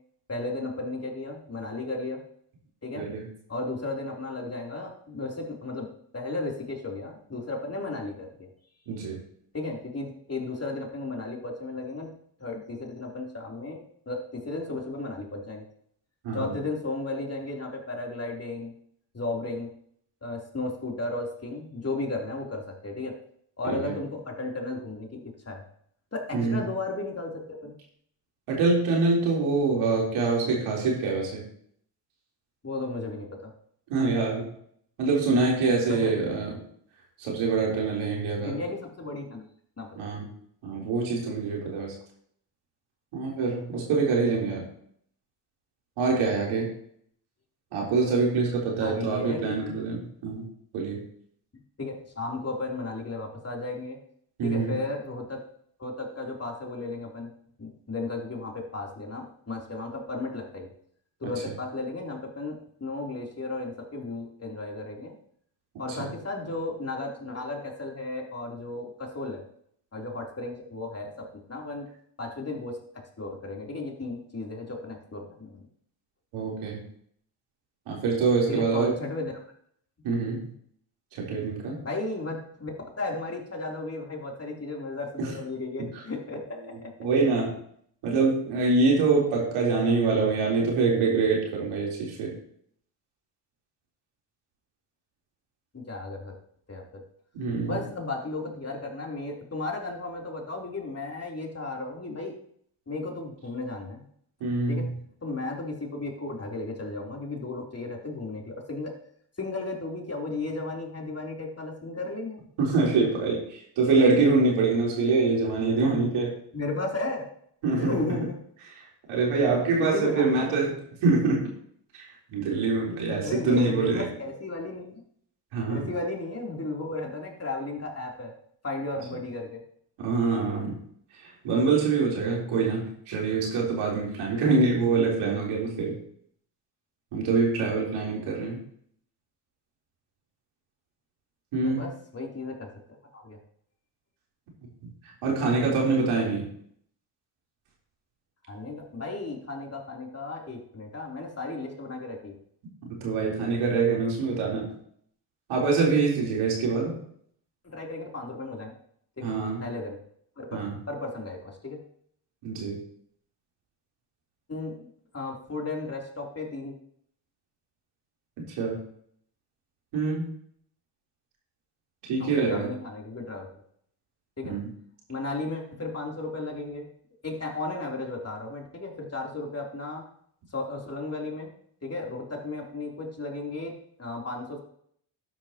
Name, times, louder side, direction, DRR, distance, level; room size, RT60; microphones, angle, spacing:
voice 1, 0.3-2.2 2.8-3.1 3.5-5.9 6.1-8.5 9.5-12.1 12.4-15.6 16.3-18.7 19.1-19.7 20.2-23.1 23.6-25.6 26.1-27.8 32.6-33.5 35.9-36.3 38.4-39.4 39.8-40.1 48.8-49.7 51.8-54.0 54.4-55.4 55.8-57.3 57.6-60.7 61.2-65.1 65.8-69.4 69.9-71.9 72.2-75.7 78.5-79.3 81.8-86.9 95.7-96.3 96.7-96.8 97.6-102.3 102.9-104.0 104.7-104.9 105.2-108.9 109.4-112.4 116.5-117.3 117.8-118.3 119.8-120.5 123.2-125.0 125.7-128.3 128.6-129.6 141.6-142.7 143.1-143.4 148.5-152.4 157.6-158.7 159.2-159.3 159.6-160.0 160.4-160.6 160.9-161.8 164.5-164.9 165.1-166.7 172.2-173.5 174.4-174.5 175.1-176.9 177.2-180.0 180.5-181.5 181.8-184.6, left 2 dB, 30° left, -1 dB, 3.4 m, -34 dB
voice 2, 8.9-9.2 16.2-16.5 23.6-23.9 26.3-26.6 28.5-31.4 33.9-34.5 35.0-36.5 37.2-38.6 40.0-40.3 40.6-41.9 43.1-44.6 46.0-46.7 47.7-50.4 50.7-51.0 54.4-54.7 66.0-66.1 76.3-76.8 77.9-78.9 80.0-80.4 81.1-81.8 85.2-85.3 87.0-87.5 88.0-92.4 97.3-97.8 104.4-104.9 112.6-116.4 117.6-118.1 119.1-120.7 121.0-121.5 122.3-124.1 125.5-125.9 130.0-130.8 131.2-136.0 137.1-138.6 141.5-141.8 145.2-146.5 153.0-154.7 155.5-156.9 159.2-159.6 160.5-160.8 162.4-162.8 168.6-168.8 169.9-170.3 172.0-172.7 174.4-174.7, right 4 dB, 85° right, -3 dB, 3.8 m, -25 dB
12.5 x 10.0 x 3.0 m, 0.65 s
supercardioid pair, 65°, 48 cm